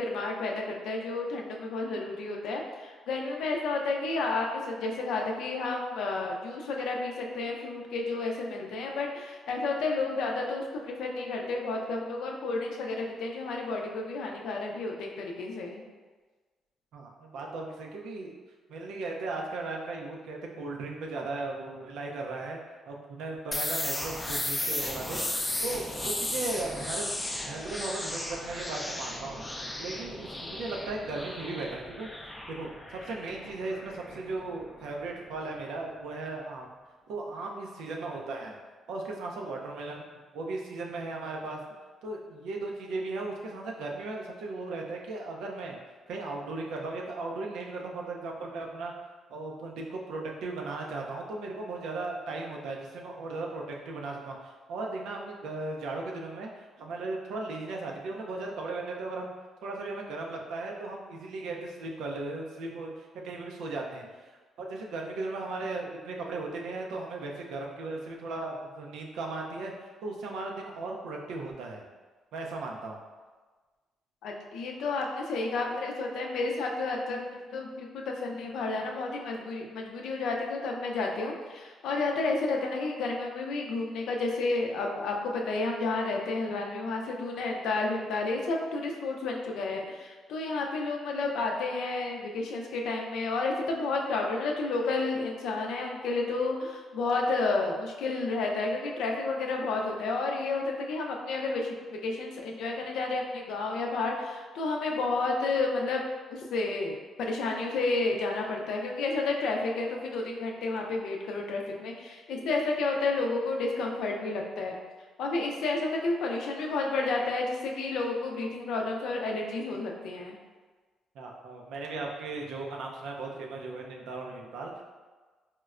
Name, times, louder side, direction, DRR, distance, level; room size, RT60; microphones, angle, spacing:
voice 1, 0.0-15.8 74.2-77.2 77.5-106.0 106.3-114.8 115.2-120.4, left 3 dB, 80° left, 1 dB, 0.4 m, -31 dB
voice 2, 16.9-18.3 18.7-22.6 22.9-27.2 27.5-29.5 29.8-32.1 32.5-36.7 37.1-38.6 38.9-40.0 40.3-41.6 42.0-45.8 46.1-48.9 49.3-59.3 59.6-64.1 64.6-71.9 72.3-73.0 121.1-124.8, right 3 dB, 85° right, 0 dB, 0.5 m, -37 dB
sound 1, 23.5-35.1, left 1 dB, 15° left, 0.4 m, -35 dB
4.3 x 2.1 x 2.4 m, 1.4 s
cardioid pair, 90°, 0 cm